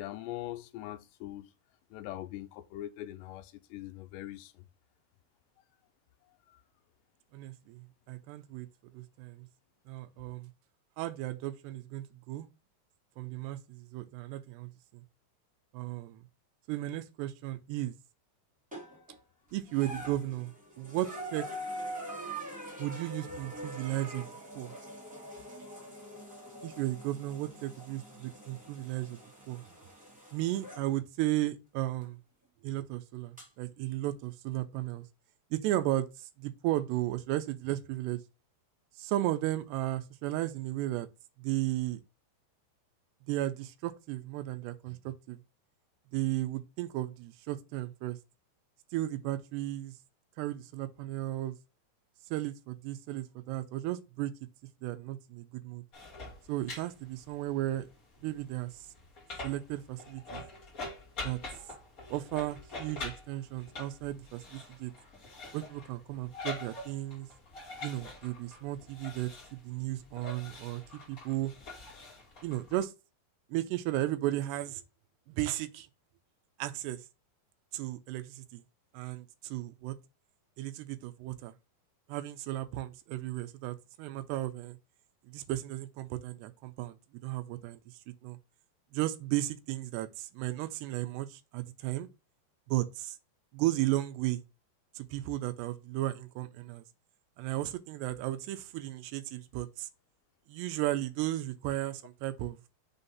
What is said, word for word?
There are more smart tools, you know, that will be incorporated in our cities, you know, very soon. Honestly, I can't wait for those times. Now, um, how the adoption is going to go from the masses is what another thing I want to see. Um, so my next question is: if you were the governor, what tech would you use to improve the lives of the poor? If you were the governor, what tech would you use to improve the lives of the poor? Me, I would say um a lot of solar, like a lot of solar panels. The thing about the poor, though, or should I say the less privileged, some of them are socialized in a way that they they are destructive more than they are constructive. They would think of the short term first, steal the batteries, carry the solar panels, sell it for this, sell it for that, or just break it if they are not in a good mood. So it has to be somewhere where maybe there are s- selected facilities that offer huge extensions outside the facility gate where people can come and plug their things. You know, there'll be small T V there to keep the news on or keep people, you know, just making sure that everybody has basic access to electricity and to what a little bit of water. Having solar pumps everywhere so that it's not a matter of uh, if this person doesn't pump water in their compound, we don't have water in the street. No, just basic things that might not seem like much at the time, but goes a long way to people that are of the lower income earners. And I also think that I would say food initiatives, but usually those require some type of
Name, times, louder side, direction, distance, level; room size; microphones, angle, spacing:
voice 1, 0.0-1.5 1.9-4.7 6.5-6.6, left 14 dB, 90° left, 2.7 m, -42 dB
voice 2, 7.3-8.7 8.9-9.5 9.9-10.5 11.0-12.5 13.2-15.0 15.7-16.2 16.7-17.9 19.5-21.5 22.8-24.3 24.5-24.7 26.6-29.2 29.5-29.6 30.3-32.2 32.6-35.1 35.5-38.2 39.0-41.1 41.4-42.0 43.3-45.4 46.1-48.2 48.9-49.9 50.4-51.6 52.3-54.3 54.8-55.8 56.5-57.9 58.2-58.7 59.4-60.4 61.2-61.4 62.1-64.9 65.5-67.3 67.8-70.8 71.1-71.5 72.4-72.9 73.5-74.8 75.3-75.9 76.6-77.0 77.7-78.6 78.9-80.0 80.6-81.5 82.1-84.8 85.3-87.8 88.2-88.4 88.9-92.1 92.7-93.2 93.5-94.4 95.0-96.8 97.4-99.9 100.5-102.6, right 15 dB, 90° right, 2.7 m, -35 dB
sound 1, 18.7-19.2 19.7-30.9 32.0-32.1 33.4-33.5, right 1 dB, 5° right, 0.8 m, -44 dB
sound 2, 55.9-72.8, left 2 dB, 40° left, 1.3 m, -45 dB
6.4 x 2.7 x 5.4 m
omnidirectional pair, 4.7 m